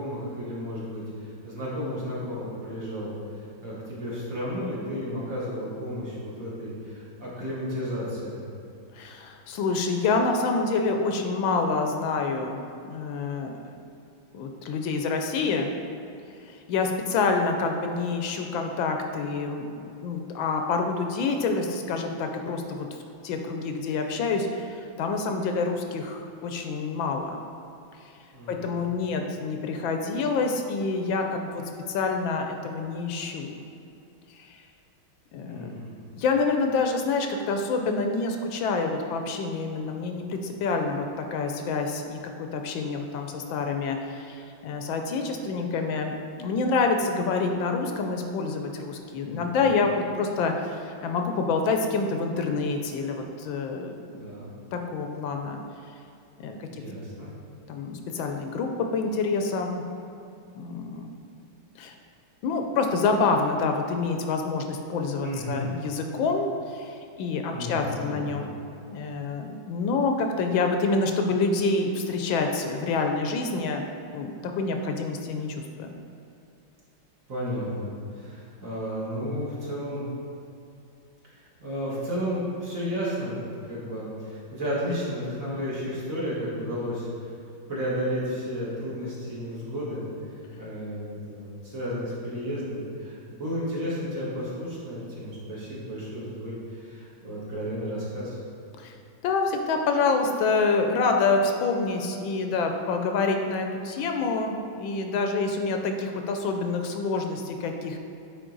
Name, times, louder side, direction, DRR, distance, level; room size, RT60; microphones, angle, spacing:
voice 1, 0.0-8.4 28.3-28.9 35.4-36.0 49.2-49.5 54.1-54.5 56.7-57.3 65.2-65.7 67.5-68.3 77.3-80.0 81.3-83.4 83.7-87.3 87.7-90.0 90.6-98.4, equal, 45° right, -7 dB, 1.8 m, -33 dB
voice 2, 8.9-12.6 12.9-13.6 14.3-15.7 16.4-22.9 23.2-27.4 28.5-33.6 34.3-34.6 35.3-35.8 36.2-54.3 54.7-55.6 56.4-56.7 57.7-59.8 60.5-61.1 61.8-61.9 62.4-68.6 68.8-73.9 74.1-75.9 98.8-98.9 99.2-108.0, left 4 dB, 80° left, 4 dB, 1.3 m, -27 dB
9.3 x 4.0 x 3.9 m, 2.7 s
omnidirectional pair, 2.2 m